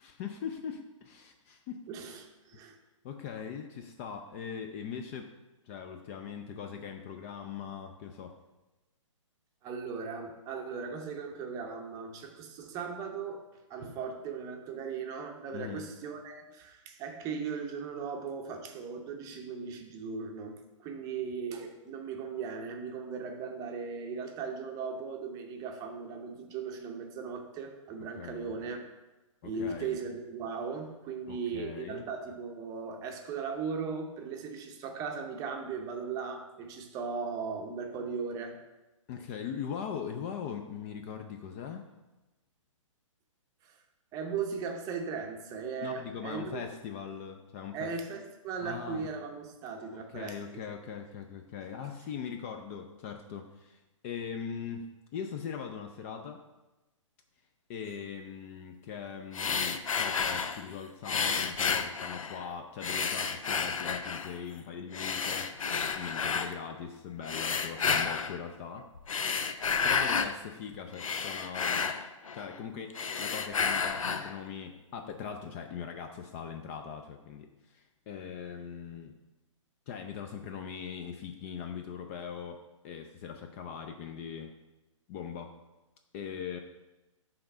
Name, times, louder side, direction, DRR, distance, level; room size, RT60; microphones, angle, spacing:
voice 1, 0.0-1.8 3.0-5.3 5.7-8.4 15.5-15.9 28.2-28.5 29.4-29.9 31.3-32.1 39.1-41.9 45.8-47.9 48.6-49.1 49.9-54.8 55.1-56.4 57.7-65.5 65.9-68.9 69.8-71.9 72.3-79.2 79.9-82.6 82.8-84.5 85.1-85.5 86.1-86.6, left 7 dB, 25° left, 5 dB, 0.4 m, -41 dB
voice 2, 1.9-2.8 9.6-13.4 13.7-28.8 29.4-38.6 43.6-43.8 44.1-46.6 47.7-50.4 51.8-51.9, right 5 dB, 20° right, 4 dB, 0.7 m, -38 dB
sound 1, 59.3-60.6 61.1-62.5 62.8-64.4 64.9-66.5 67.2-68.4 69.0-70.4 70.7-72.6 72.9-74.4, left 5 dB, 85° left, 0.5 m, -31 dB
5.7 x 3.9 x 5.5 m, 1.0 s
hypercardioid pair, 140°, 17 cm